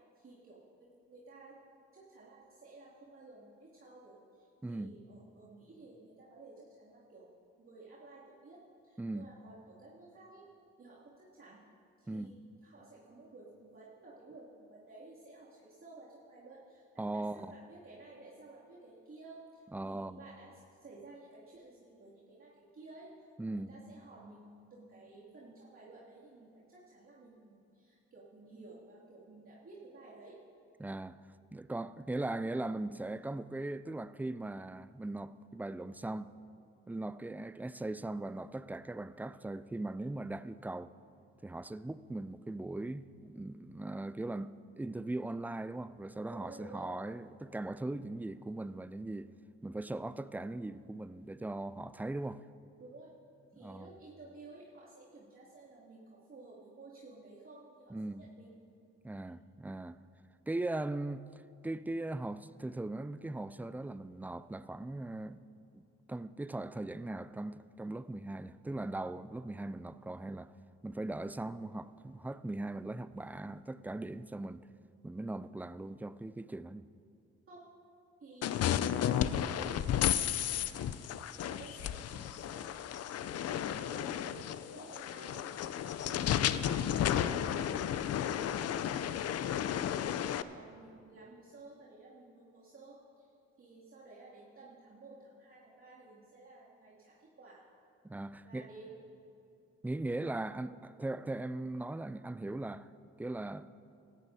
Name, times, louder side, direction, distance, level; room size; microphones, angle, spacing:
voice 1, 0.2-1.6 1.9-7.3 7.6-8.6 8.8-10.4 10.8-11.6 12.0-12.3 12.6-30.4 46.3-46.9 52.8-53.1 53.5-58.5 77.5-77.7 78.2-80.9 81.3-85.5 86.0-93.3 93.6-97.6 98.4-99.0, right 2 dB, 45° right, 2.6 m, -54 dB
voice 2, 4.6-4.9 9.0-9.3 12.1-12.3 17.0-17.5 19.7-20.2 23.4-23.7 30.8-31.2 31.5-36.3 36.9-40.9 41.4-49.3 49.6-52.4 53.6-53.9 57.9-58.2 59.0-60.0 60.5-61.2 61.6-65.4 65.7-65.8 66.1-70.5 70.8-74.7 75.0-76.9 98.0-98.7 99.8-102.9 103.2-103.7, right 2 dB, 5° right, 0.3 m, -39 dB
sound 1, 78.4-90.4, left 10 dB, 55° left, 0.5 m, -33 dB
17.5 x 13.5 x 2.8 m
supercardioid pair, 60°, 30 cm